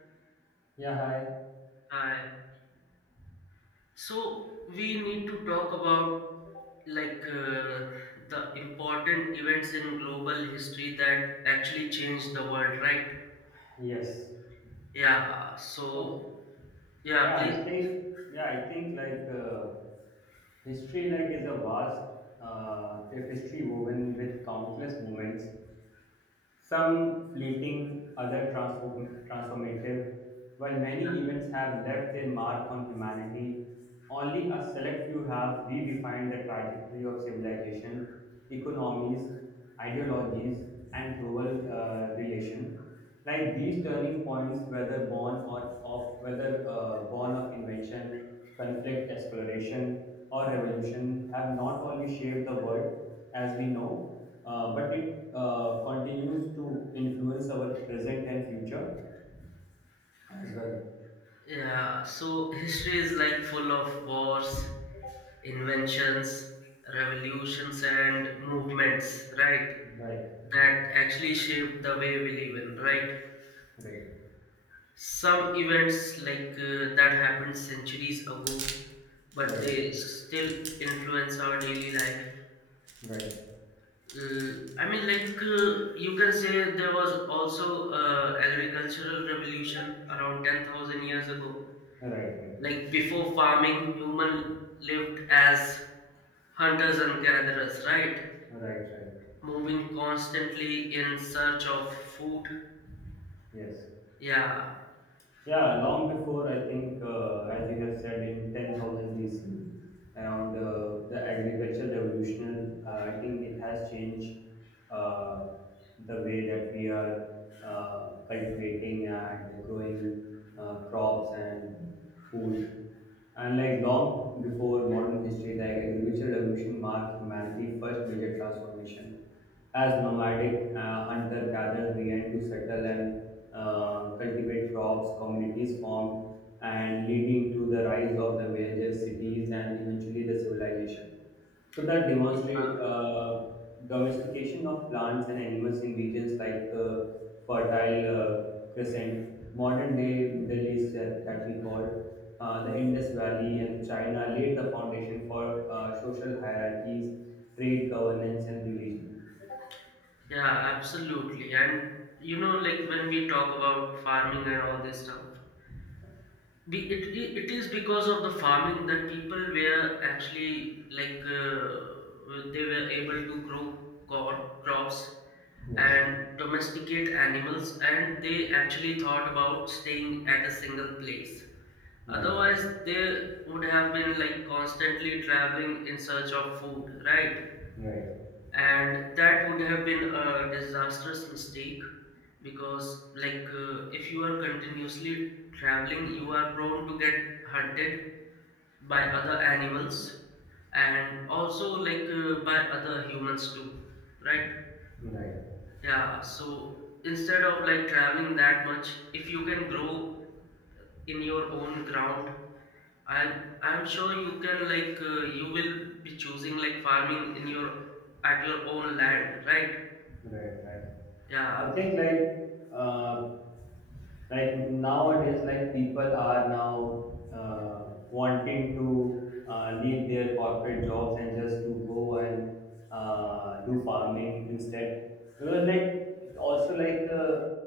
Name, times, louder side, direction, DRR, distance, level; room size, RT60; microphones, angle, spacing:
voice 1, 0.8-1.3 13.5-14.2 15.9-16.1 17.2-17.9 18.3-19.7 20.6-21.9 22.4-25.3 26.7-30.0 30.6-33.5 34.1-38.0 38.5-39.2 39.8-40.5 40.9-42.7 43.2-48.1 48.6-49.9 50.3-52.8 53.3-54.0 54.4-55.0 55.3-58.9 60.3-60.7 69.9-70.2 73.8-74.0 79.4-79.7 83.0-83.3 92.0-92.5 98.5-99.1 103.5-103.7 105.5-109.7 110.1-114.3 114.9-115.5 116.1-117.1 117.6-120.1 120.5-121.8 122.3-122.6 123.3-129.1 129.7-133.1 133.5-136.1 136.6-141.1 141.8-143.4 143.8-147.0 147.5-148.4 148.8-149.1 149.5-151.9 152.4-157.0 157.6-159.1 165.7-166.1 175.6-175.8 182.1-182.3 187.7-188.0 205.0-205.4 220.2-220.9 221.6-222.2 222.7-223.2 223.9-224.0 224.3-227.0 227.3-229.1 229.5-232.4 232.9-234.9 235.4-235.9 236.2-237.4, left 1 dB, 15° left, -4 dB, 0.8 m, -32 dB
voice 2, 1.9-2.2 4.0-4.3 4.7-6.1 6.9-11.2 11.4-13.0 14.9-16.1 17.0-17.6 31.0-31.1 38.0-38.1 60.4-60.6 61.5-64.7 65.4-66.4 66.8-69.8 70.5-73.3 73.9-74.0 75.0-78.7 79.3-80.5 80.8-82.3 84.1-91.6 92.6-94.4 94.8-95.8 96.5-98.3 99.4-102.6 104.2-104.7 122.2-122.3 142.5-142.7 159.5-159.6 160.3-161.8 162.2-165.2 166.7-173.7 174.1-175.1 175.8-181.4 182.1-187.5 188.5-191.9 192.4-195.2 195.5-197.1 197.4-197.9 198.8-200.1 200.7-203.7 204.2-204.4 205.8-206.6 207.0-210.1 211.1-212.2 213.1-213.3 213.6-217.7 218.2-219.8 221.3-221.7, left 3 dB, 65° left, 0 dB, 0.5 m, -29 dB
sound 1, 78.3-79.0 79.3-79.9 80.4-81.1 81.6-82.3 82.9-83.5 84.1-84.8 85.1-85.6, right 6 dB, 90° right, 0.5 m, -41 dB
4.5 x 2.4 x 2.8 m, 1.2 s
head